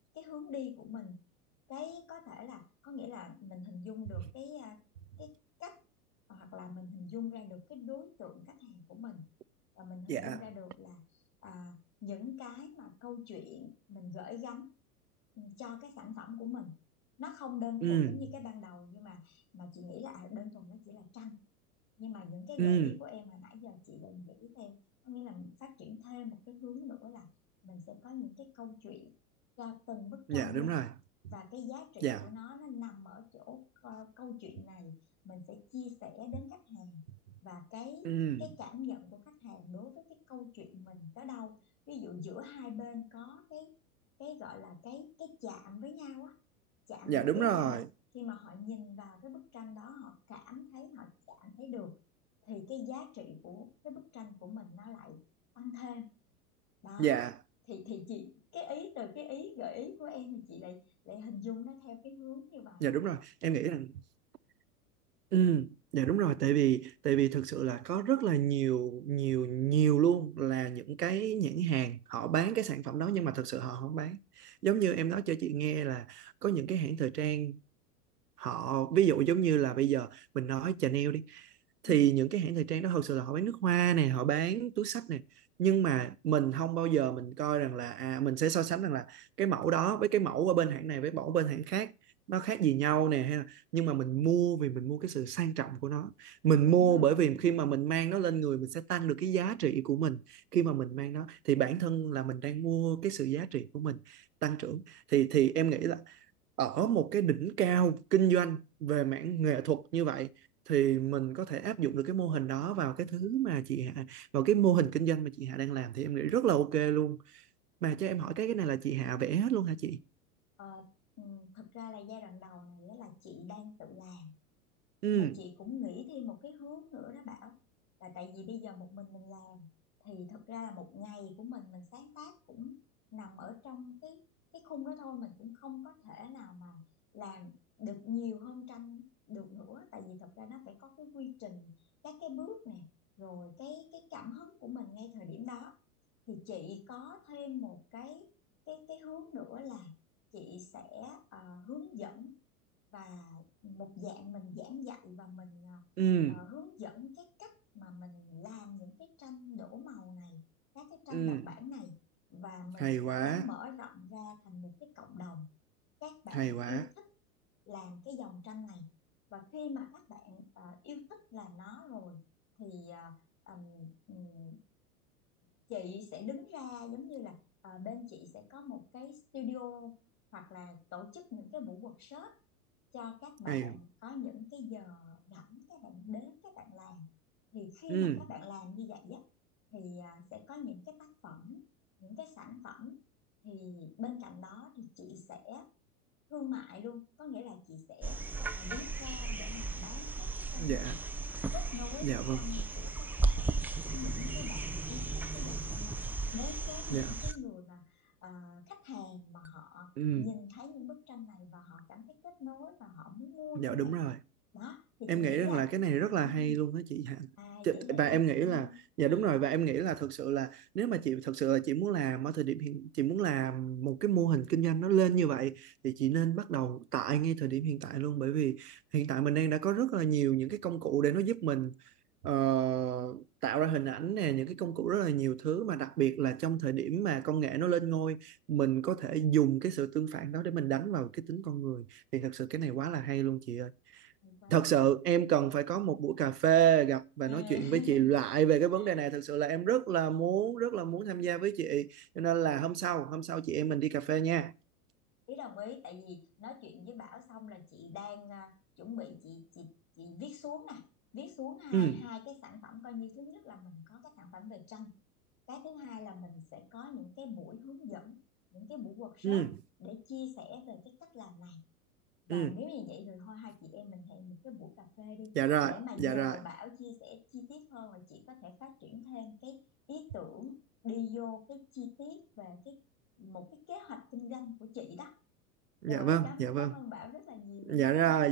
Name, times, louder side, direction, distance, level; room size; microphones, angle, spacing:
voice 1, 0.1-1.2 1.7-4.8 5.2-5.3 5.6-5.8 6.3-9.2 9.8-11.0 11.4-14.7 15.3-16.7 17.2-21.4 22.0-24.8 25.0-27.3 27.6-29.1 29.6-30.7 31.2-34.9 35.2-37.0 37.4-38.1 38.4-41.6 41.9-43.7 44.2-46.3 46.9-47.8 48.1-51.9 52.4-55.2 55.5-56.1 56.8-57.3 57.7-60.8 61.0-62.9 81.8-82.1 96.6-97.7 120.6-120.9 121.2-124.3 125.1-127.5 128.0-129.7 130.0-132.8 133.1-134.2 134.5-136.8 137.1-137.5 137.8-141.7 142.0-142.9 143.2-145.7 146.3-148.3 148.7-149.9 150.3-152.4 152.9-155.8 156.3-160.4 160.7-161.9 162.3-165.5 166.0-167.1 167.7-168.9 169.3-172.2 172.6-173.2 173.5-174.6 175.7-177.3 177.6-179.9 180.3-182.3 182.9-187.0 187.5-189.2 189.7-191.6 192.0-193.0 193.4-195.7 196.3-198.2 198.5-201.0 201.5-206.0 206.3-214.0 214.5-215.6 216.2-216.6 217.4-218.8 219.1-219.2 244.2-244.6 247.3-248.2 248.7-248.8 255.3-259.7 260.0-260.8 261.1-264.9 265.5-268.2 268.5-269.5 269.8-271.6 272.3-275.3 275.6-279.6 279.9-280.5 280.8-282.8 283.2-285.2 285.9-288.2, left 8 dB, 35° left, 3.1 m, -45 dB
voice 2, 17.8-18.2 22.6-23.0 30.3-30.9 32.0-32.3 38.0-38.5 47.1-47.9 57.0-57.4 62.8-63.9 65.3-77.6 78.4-81.5 81.8-85.2 85.6-91.9 92.3-106.2 106.6-110.3 110.7-117.2 117.8-120.0 125.0-125.4 156.0-156.4 161.1-161.5 162.8-163.4 166.3-166.8 183.5-183.7 187.9-188.2 200.6-200.9 202.0-202.4 206.9-207.1 210.0-210.3 213.6-214.2 215.1-217.3 217.6-218.7 219.0-231.7 232.2-244.0 244.5-254.5 261.7-262.0 269.2-269.6 272.3-272.6 275.4-276.4 285.8-286.7 287.7-288.3, right 10 dB, 90° right, 0.6 m, -30 dB
sound 1, 198.0-207.4 209.4-209.5, right 3 dB, 5° right, 0.5 m, -35 dB
9.9 x 5.2 x 7.4 m
hypercardioid pair, 95°, 45 cm